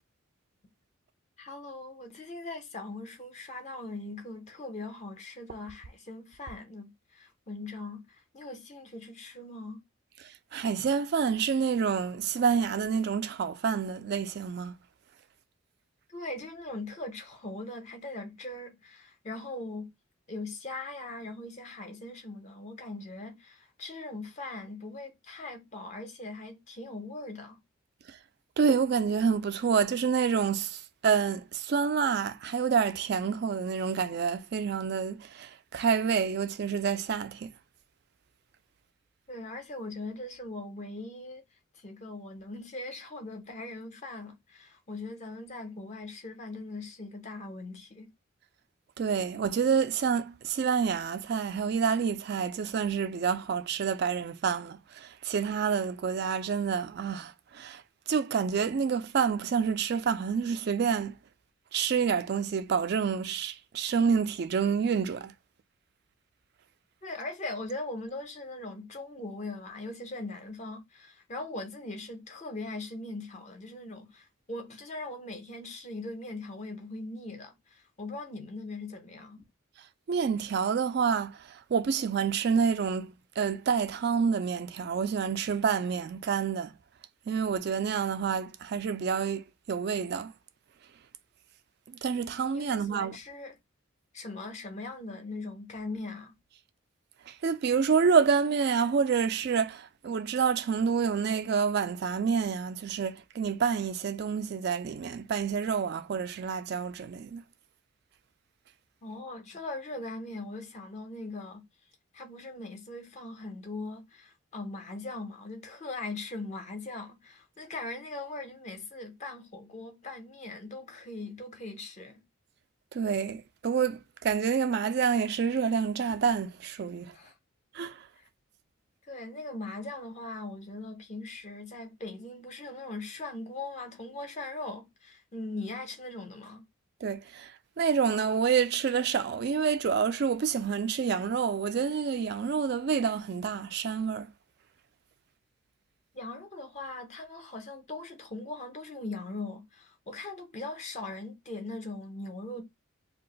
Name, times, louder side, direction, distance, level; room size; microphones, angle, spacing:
voice 1, 1.4-9.8 16.1-19.9 20.3-27.6 39.3-41.4 41.7-48.1 67.0-79.4 92.5-93.5 94.1-96.3 109.0-111.6 112.1-122.2 127.1-127.3 128.2-128.3 129.0-136.6 146.1-152.6, left 2 dB, 35° left, 0.5 m, -40 dB
voice 2, 10.2-14.7 28.1-28.2 28.6-37.5 49.0-57.8 58.1-61.2 61.7-65.3 80.1-86.7 87.3-90.3 91.9-93.2 97.3-107.4 122.9-127.1 127.7-128.1 137.0-137.5 137.8-144.3, right 6 dB, 50° right, 0.3 m, -28 dB
2.5 x 2.3 x 3.8 m
head